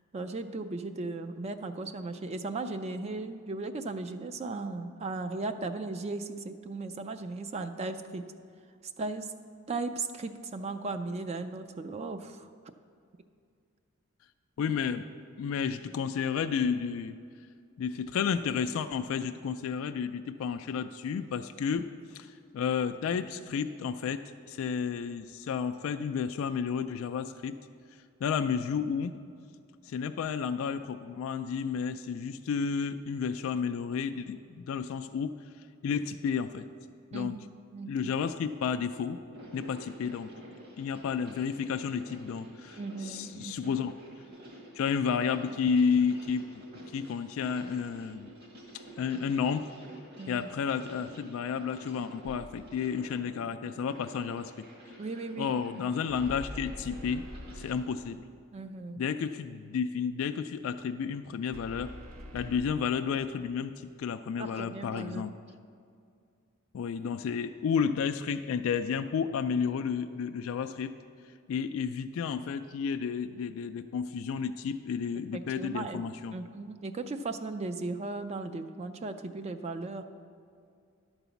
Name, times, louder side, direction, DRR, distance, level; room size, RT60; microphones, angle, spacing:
voice 1, 0.1-8.3 9.0-9.3 9.7-12.5 37.1-37.4 37.7-38.1 42.8-43.8 50.2-50.5 55.0-55.5 55.8-55.9 58.5-59.0 64.4-65.3 75.3-76.0 76.3-80.0, right 3 dB, 30° right, 8 dB, 0.3 m, -37 dB
voice 2, 14.6-15.1 15.4-17.2 17.8-27.5 28.2-29.2 29.8-35.4 35.8-36.7 37.1-37.5 37.9-39.2 39.5-40.3 40.8-43.9 44.8-46.5 46.9-48.3 48.7-49.7 50.3-54.5 55.4-57.2 57.5-58.2 59.0-61.9 62.3-65.3 66.7-70.9 71.5-76.4, left 6 dB, 75° left, 9 dB, 0.3 m, -31 dB
sound 1, 39.2-57.8, right 1 dB, 50° right, 1.9 m, -50 dB
sound 2, 52.2-52.9 56.1-58.1 61.5-62.6, left 1 dB, 75° right, 0.9 m, -44 dB
11.0 x 4.0 x 6.9 m, 2.3 s
head